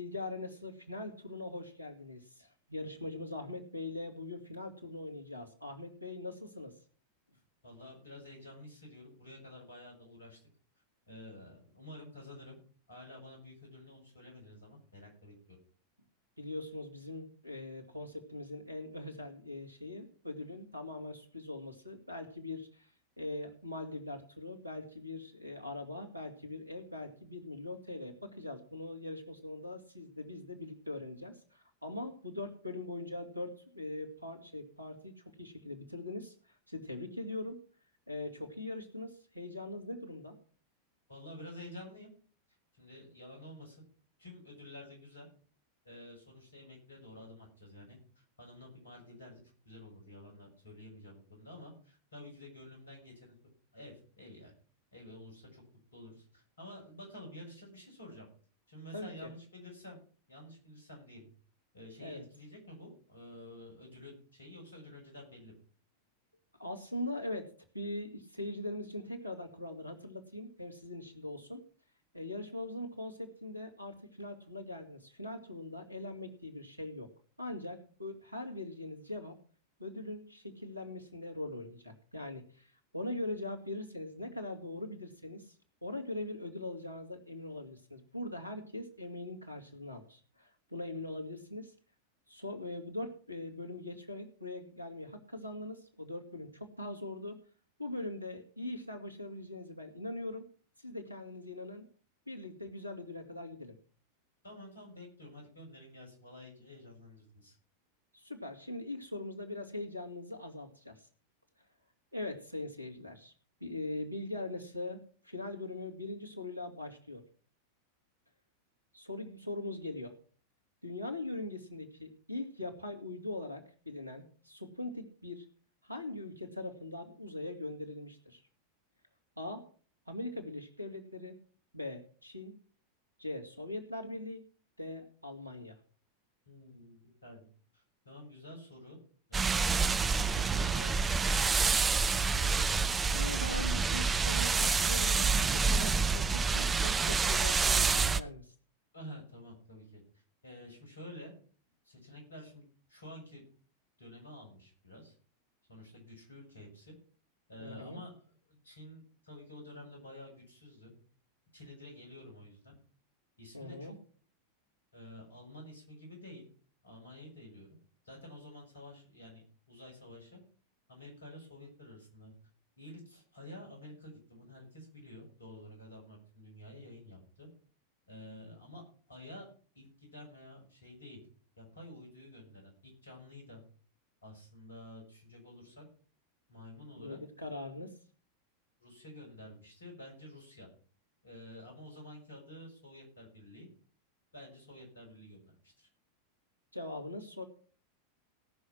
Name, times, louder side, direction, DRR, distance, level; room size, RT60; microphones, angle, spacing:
voice 1, 0.0-6.7 16.4-22.9 23.2-37.6 38.1-40.4 58.9-59.3 62.0-62.2 66.6-71.6 72.1-77.1 77.4-79.4 79.8-85.6 85.8-91.7 92.3-97.4 97.8-100.5 100.8-101.9 102.3-103.8 108.1-111.1 112.1-113.3 113.6-117.2 118.9-120.2 120.8-125.5 125.8-128.4 129.4-129.7 130.1-131.4 131.7-132.5 133.2-134.4 134.8-135.8 143.1-148.5 157.6-158.0 163.5-164.0 187.0-188.0 196.7-197.4, left 2 dB, 85° right, 6 dB, 2.4 m, -41 dB
voice 2, 7.6-10.4 11.1-12.6 12.9-15.6 41.1-42.1 42.7-43.8 44.2-45.3 45.8-49.4 49.6-53.4 53.7-54.5 54.9-55.6 55.9-58.3 58.7-60.0 60.3-61.3 61.7-65.5 104.4-107.5 136.5-137.5 137.7-139.0 139.3-143.0 148.9-150.0 150.4-151.4 151.8-152.6 152.9-153.4 154.0-155.1 155.7-156.9 157.5-158.2 158.5-160.9 161.5-162.7 163.4-163.9 164.9-166.4 166.8-167.8 168.0-170.4 170.9-172.3 172.8-177.5 178.1-178.8 179.1-179.5 179.7-181.2 181.6-183.6 184.2-185.9 186.5-187.2 188.8-190.7 191.2-193.7 194.3-195.9, left 1 dB, 75° left, 1 dB, 6.6 m, -50 dB
sound 1, 139.3-148.2, right 4 dB, 15° right, 0.7 m, -28 dB
17.5 x 6.5 x 6.0 m, 0.42 s
figure-of-eight pair, 90°, 0 cm